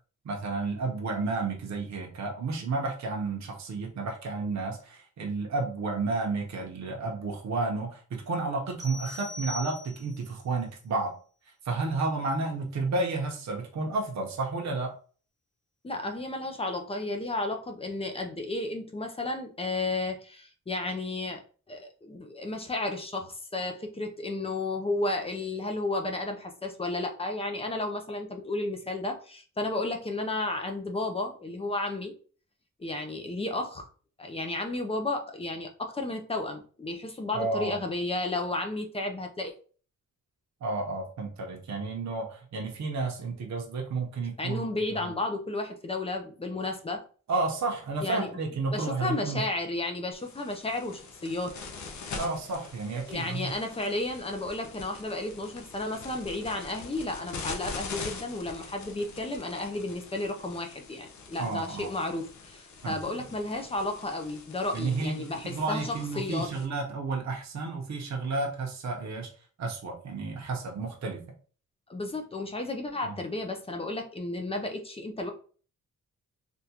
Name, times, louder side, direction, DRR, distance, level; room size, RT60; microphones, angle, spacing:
voice 1, 0.2-11.1 11.6-14.9 37.3-37.8 40.6-45.1 47.3-49.4 52.1-53.5 61.4-61.9 62.8-63.2 64.7-69.3 69.6-71.2 73.0-73.2, right 3 dB, 55° right, 1 dB, 0.8 m, -31 dB
sound 1, 8.8-10.3, left 2 dB, 10° right, 0.7 m, -41 dB
voice 2, 15.8-21.4 21.7-32.1 32.8-33.9 34.2-39.5 44.4-47.0 48.0-48.3 48.7-51.6 53.1-66.5 71.9-75.3, left 2 dB, 20° left, 4 dB, 0.5 m, -33 dB
sound 2, 50.1-66.6, left 4 dB, 60° left, 0.6 m, -44 dB
3.5 x 2.4 x 2.8 m, 0.40 s
wide cardioid pair, 140°, 32 cm